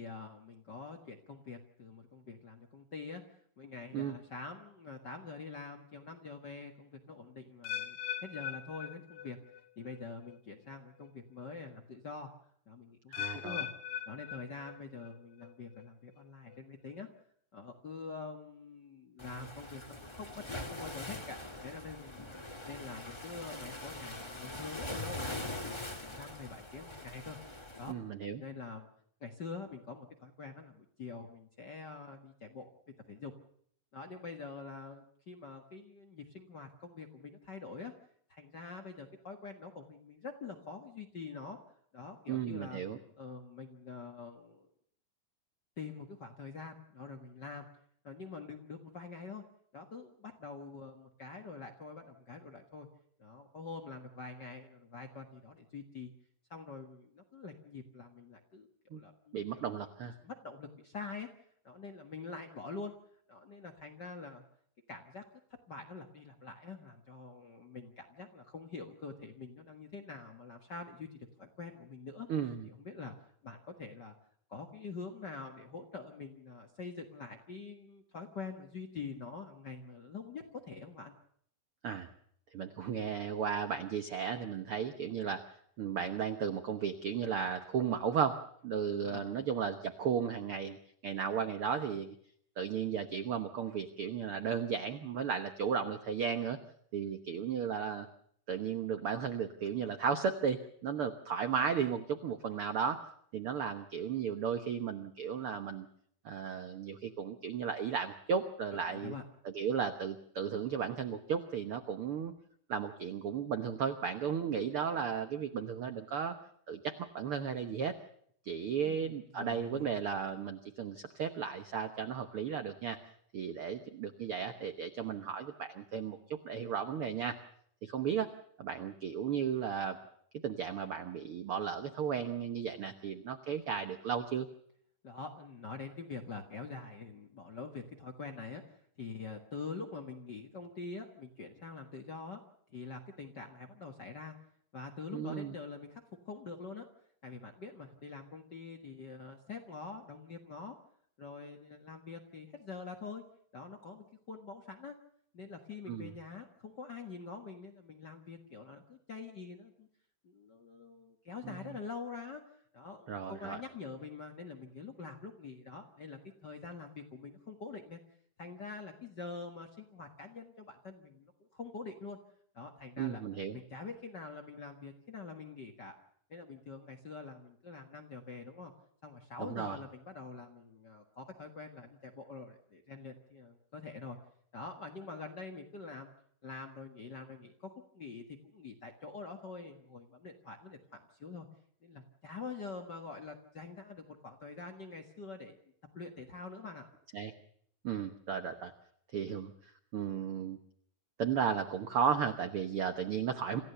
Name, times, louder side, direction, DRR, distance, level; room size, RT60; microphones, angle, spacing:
voice 1, 0.0-3.2 3.6-9.4 9.8-12.3 12.7-13.7 14.1-17.1 17.5-20.4 20.7-22.3 22.6-27.4 27.8-27.9 28.4-28.9 29.2-32.7 33.1-33.3 33.9-37.9 38.3-41.6 41.9-42.8 43.2-44.7 45.8-47.7 48.0-49.4 49.7-52.9 53.2-56.1 56.5-58.7 58.9-59.7 60.2-61.3 61.6-63.0 63.3-64.4 64.9-65.2 65.7-72.3 72.6-73.1 73.4-74.1 74.5-81.1 88.9-89.5 108.9-109.2 118.8-119.9 135.0-142.4 142.7-144.3 144.7-146.9 147.2-150.7 151.2-153.2 153.5-154.9 155.3-159.9 160.2-162.4 162.7-168.0 168.4-172.2 172.5-173.2 173.5-175.9 176.3-178.7 179.0-184.2 184.5-186.1 186.4-191.5 191.8-195.6 195.9-196.9, left 4 dB, 45° left, 4 dB, 1.4 m, -45 dB
sound 1, 7.6-9.7 9.9-10.4 11.0-11.1 13.1-15.1 15.4-15.8 16.5-16.6, left 10 dB, 65° left, 1.5 m, -40 dB
voice 2, 13.1-13.6 27.9-28.4 42.3-43.0 58.9-59.0 59.3-60.1 72.3-72.7 81.8-82.1 82.5-85.4 85.8-90.8 91.0-92.1 92.6-96.6 96.9-98.1 98.5-103.0 103.3-105.9 106.2-109.1 109.4-112.3 112.7-116.3 116.7-117.9 118.4-123.0 123.3-127.4 127.8-128.3 128.6-130.0 130.4-134.5 145.1-145.5 155.9-156.1 161.4-161.5 163.1-163.6 173.0-173.6 179.4-179.8 197.1-197.3 197.8-198.7 199.1-200.6 201.2-203.6, right 7 dB, 80° right, 9 dB, 1.2 m, -35 dB
Waves surf, 19.2-27.9, left 1 dB, 10° left, 1.4 m, -43 dB
27.5 x 15.0 x 6.8 m, 0.65 s
omnidirectional pair, 4.2 m